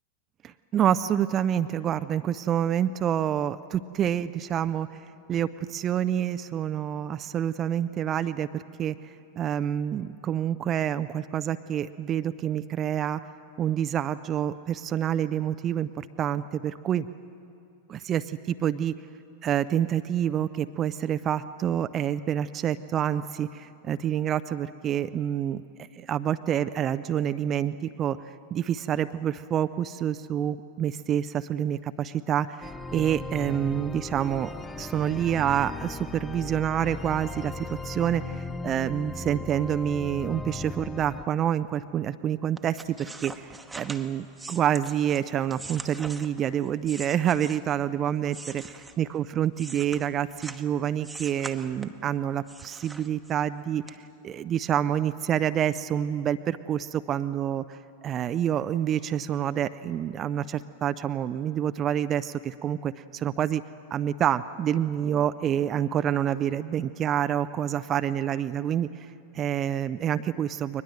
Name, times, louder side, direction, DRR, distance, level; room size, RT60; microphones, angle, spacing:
voice 1, 0.4-13.2 13.6-17.1 17.9-19.0 19.4-25.6 26.0-28.2 28.5-48.6 49.0-63.6 63.9-70.8, right 10 dB, 30° right, 11 dB, 0.5 m, -28 dB
sound 1, 32.6-41.3, left 3 dB, 10° left, 0.6 m, -37 dB
sound 2, 42.6-47.8 48.3-50.7 51.0-52.1 52.5-53.5 53.9-54.0, right 3 dB, 10° right, 1.1 m, -42 dB
22.0 x 20.5 x 7.7 m, 2.5 s
figure-of-eight pair, 90°, 0 cm